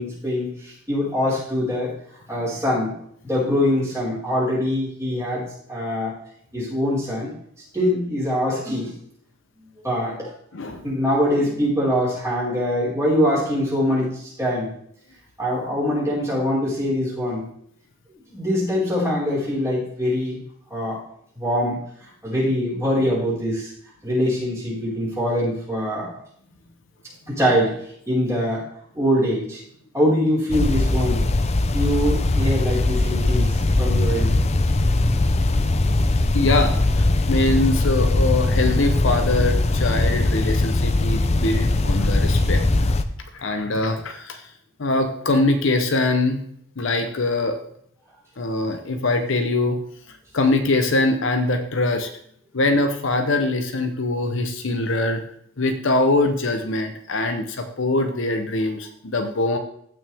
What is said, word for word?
Spain, he would ask to the uh, son, the growing son. Already he has uh, his own son. Still is asking, but nowadays people ask hunger. Why you asking so much time? I, how many times I want to say this one? These types of anger I feel like very uh, warm, very worry about this relationship between father and uh, child in the old age. How do you feel this one? You hear like these things from your end. Yeah, means uh, a healthy father-child relationship is built on the respect and uh, uh, communication. Like uh, uh, if I tell you, communication and the trust. When a father listens to his children without judgment and support their dreams, the bond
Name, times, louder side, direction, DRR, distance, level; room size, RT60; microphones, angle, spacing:
voice 1, 0.0-2.0 2.3-2.9 3.2-6.1 6.5-7.3 7.7-8.9 9.8-10.3 10.8-14.7 15.4-17.5 18.2-20.4 20.7-21.0 21.3-23.7 24.0-26.2 27.3-27.8 28.1-28.7 28.9-29.6 29.9-31.2 31.7-34.3, equal, 15° right, -7 dB, 4.9 m, -23 dB
sound 1, 30.5-43.0, left 2 dB, 30° left, 0.5 m, -20 dB
voice 2, 36.3-42.6 43.3-44.5 44.8-46.4 46.8-47.6 48.4-49.8 50.3-52.1 52.5-55.2 55.6-59.6, left 2 dB, 60° left, 7 dB, 0.8 m, -23 dB
15.5 x 6.1 x 3.5 m, 0.66 s
head